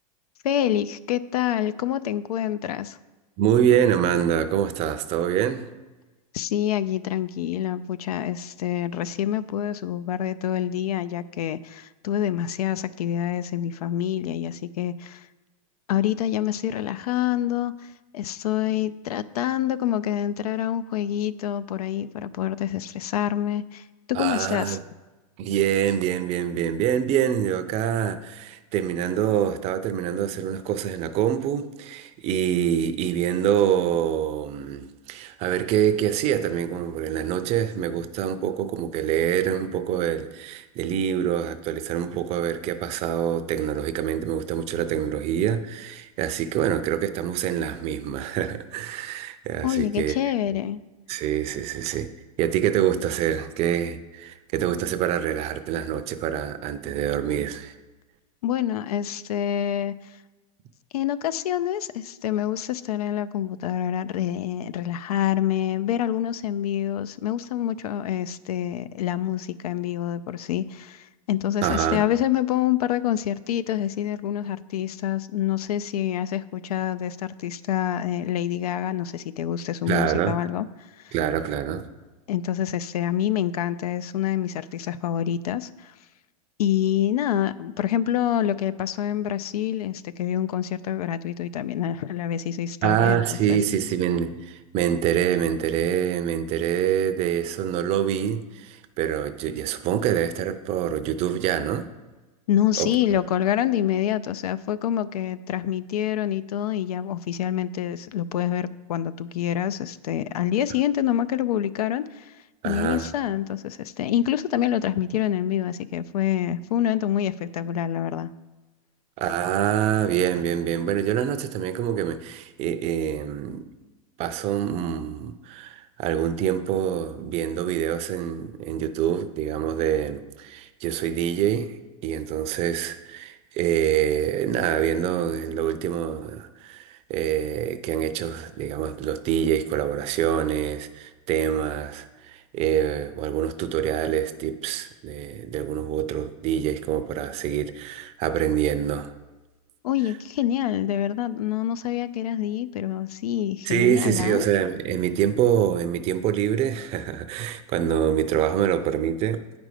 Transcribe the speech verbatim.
Félix, ¿qué tal? ¿Cómo te encuentras? Muy bien, Amanda, ¿cómo estás? ¿Todo bien? Sí, aquí tranquila, pucha, este, recién me pude desocupar de todo el día ya que tuve demasiadas actividades en mi familia y así que ahorita ya me estoy relajando, estoy tratando como que de entrar a un jueguito por ahí para poder desestresarme. ¿Tú cómo estás? Ah, bien, bien, bien, bien, bien, bien. Yo acá terminando, estaba terminando de hacer unas cosas en la compu y, y viendo mm, a ver qué, qué hacía también, como por en las noches me gusta un poco como que leer un poco de, de libros, actualizar un poco a ver qué ha pasado tecnológicamente, me gusta mucho la tecnología, así que bueno, creo que estamos en las mismas. Oye, Así qué que chévere. sí, sí, sí, sí. ¿Y a ti qué te gusta hacer? ¿Qué, qué te gusta hacer para relajarte en las noches para antes de dormir? Bueno, este, en ocasiones, este, me gusta estar en la computadora, re- relajarme, ver algunos envíos. Me gusta mucho, este, la música en vivo de por sí. Entonces, este, a veces Ajá. me pongo un par de conciertitos, así de algunos artistas. No sé si has escuchado de esta artista, eh, Lady Gaga. No sé si te gusta su música o Claro, algo. claro, claro. Entonces, este, a mí me encanta, es una de mis artistas favoritas. Y nada, por ejemplo, lo que pasó en Brasil, este, que dio un concierto gratuito y también a, a la vez hizo historia, Ah, sí, entonces, sí, sí, me, me enteré, me enteré, me enteré de eso, no lo vi, pero yo ya supongo que debe estar por YouTube ya, ¿no? no, O sí, lo colgaron de inmediato, o sea, fue como que transmitieron y todo y ya oficialmente es- lo puedes ver cuando tú quieras, este, al día siguiente nomás que lo publicaron y ahí ajá. está, entonces, este, incluso también lo transmitieron en vivo, así que fue, fue un evento muy espectacular, la verdad. Ah, bien, bien, bien. Bueno, yo en las noches también como que me eh, eh, paso mm, algún tiempo viendo videos en, en YouTube, digamos de, yo soy D J y entonces, eh, nada, viendo lo último eh, que han hecho, digamos, los D Js, colaboraciones, temas, eh, o algunos tutoriales, tips de, de algunos u otros D Js como para seguir aprendiendo. Oye, qué genial, de verdad, no, no sabía que eras D J, pero sí, Sí, sí, genial, sí, o ¿ah? sea, en mi tiempo, en mi tiempo libre, cuando mi trabajo me lo permite,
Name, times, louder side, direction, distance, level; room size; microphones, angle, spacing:
voice 1, 0.4-3.0 6.3-15.3 15.9-24.8 49.6-50.8 58.4-59.9 60.9-80.6 81.0-81.1 82.3-85.9 86.6-93.6 102.5-112.3 112.6-118.3 149.8-154.4, left 11 dB, 80° left, 0.4 m, -26 dB
voice 2, 3.4-5.7 24.1-24.8 25.4-50.2 51.1-52.1 52.4-57.7 71.6-72.0 79.9-80.5 81.1-81.9 92.8-101.9 102.8-102.9 112.6-113.1 119.2-123.7 124.2-149.1 153.6-159.4, right 10 dB, 35° right, 0.5 m, -25 dB
9.0 x 5.2 x 4.9 m
hypercardioid pair, 130°, 19 cm